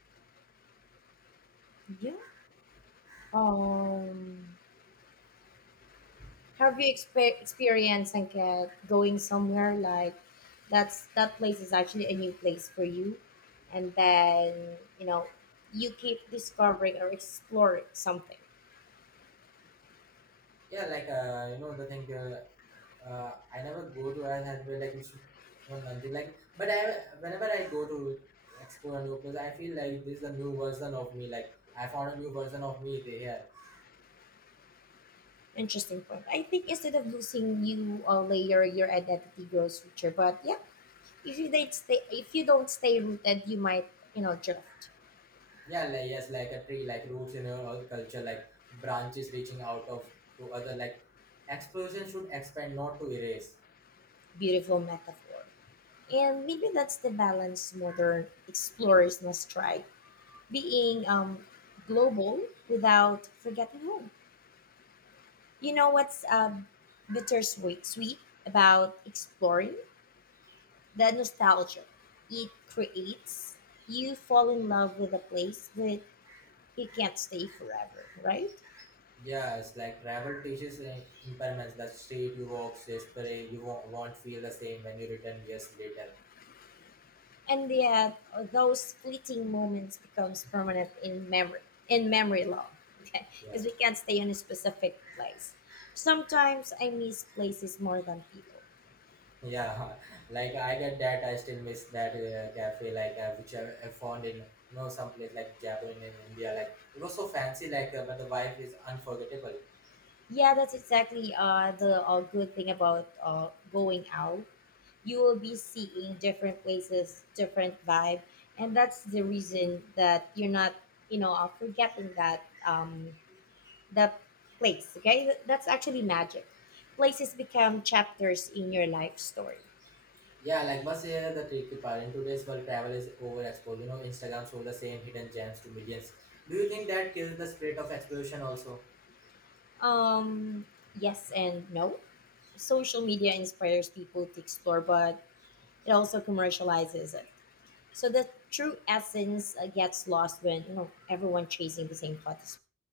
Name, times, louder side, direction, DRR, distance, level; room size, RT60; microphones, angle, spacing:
voice 1, 1.9-2.2 3.3-4.6 6.6-10.1 10.4-13.2 13.7-15.3 15.7-18.2 35.6-40.6 41.2-43.8 44.1-44.6 54.3-55.4 56.1-58.3 58.5-59.8 60.5-61.5 61.9-64.1 65.6-66.7 67.1-68.2 68.5-69.9 70.9-71.9 72.3-73.5 73.9-76.0 76.8-78.5 86.6-86.7 87.5-91.6 91.9-92.7 93.0-94.9 95.2-95.3 96.0-98.6 110.3-114.4 115.0-117.1 117.4-118.2 118.6-120.7 121.1-123.2 123.9-124.1 124.6-126.4 127.0-129.6 139.8-140.6 140.9-142.0 142.6-145.2 145.9-147.2 147.9-152.6, left 4 dB, 45° left, 13 dB, 0.8 m, -29 dB
voice 2, 20.7-22.4 23.0-25.2 25.7-28.2 28.5-31.5 31.7-33.8 41.2-41.4 44.7-44.8 45.5-50.1 50.4-51.0 51.5-53.5 57.9-58.1 60.3-60.4 61.8-62.0 67.1-67.3 70.5-70.6 73.8-73.9 76.3-76.5 76.8-77.1 77.5-77.6 77.9-78.2 78.7-78.9 79.2-86.1 93.4-93.7 95.0-95.9 96.3-96.4 97.3-97.4 97.9-98.0 99.4-104.4 104.7-109.6 122.6-122.8 123.3-123.4 123.6-123.8 129.8-129.9 130.4-138.8 142.4-142.6 151.0-151.1, right 1 dB, 15° right, 2 dB, 2.9 m, -38 dB
20.0 x 6.7 x 4.2 m, 0.35 s
head